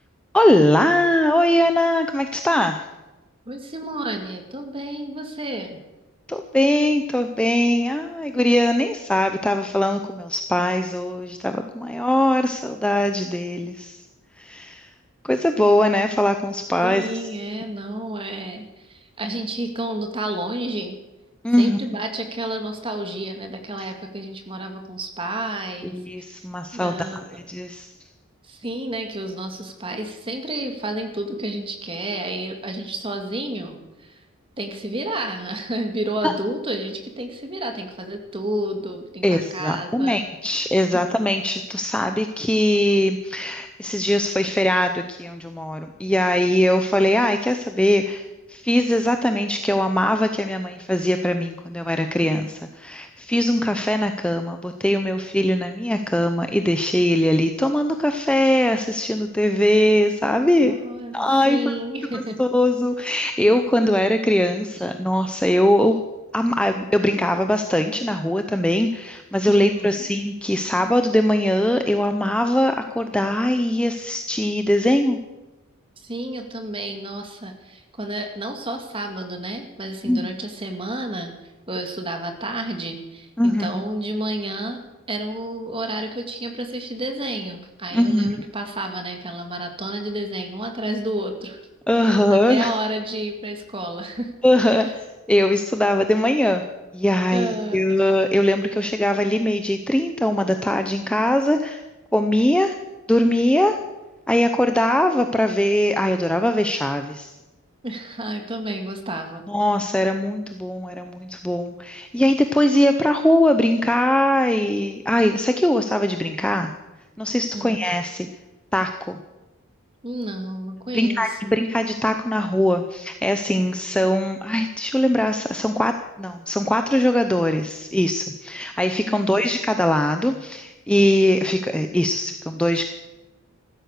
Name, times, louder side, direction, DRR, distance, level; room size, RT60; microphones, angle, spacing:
voice 1, 0.3-2.8 6.3-14.0 14.4-14.9 15.2-17.1 21.4-21.8 25.9-27.2 27.5-27.9 36.2-36.3 39.2-60.8 61.1-61.7 62.1-66.0 66.3-75.2 80.0-80.2 83.4-83.8 87.9-88.3 91.9-92.7 94.4-94.9 95.3-96.6 96.9-101.8 102.1-102.8 103.1-103.8 104.3-107.3 109.5-116.7 117.2-118.3 118.7-119.2 120.9-132.9, left 1 dB, 5° left, 6 dB, 0.6 m, -21 dB
voice 2, 3.5-5.8 16.8-21.0 21.6-26.5 26.7-27.4 28.4-34.2 34.6-40.5 60.6-62.4 69.5-70.1 76.0-81.3 81.7-84.8 85.1-91.6 92.0-94.3 94.7-94.8 97.3-97.9 107.8-109.4 117.5-117.9 120.0-121.6 129.1-129.5, right 1 dB, 25° right, 6 dB, 1.9 m, -30 dB
15.0 x 13.0 x 6.6 m, 1.0 s
head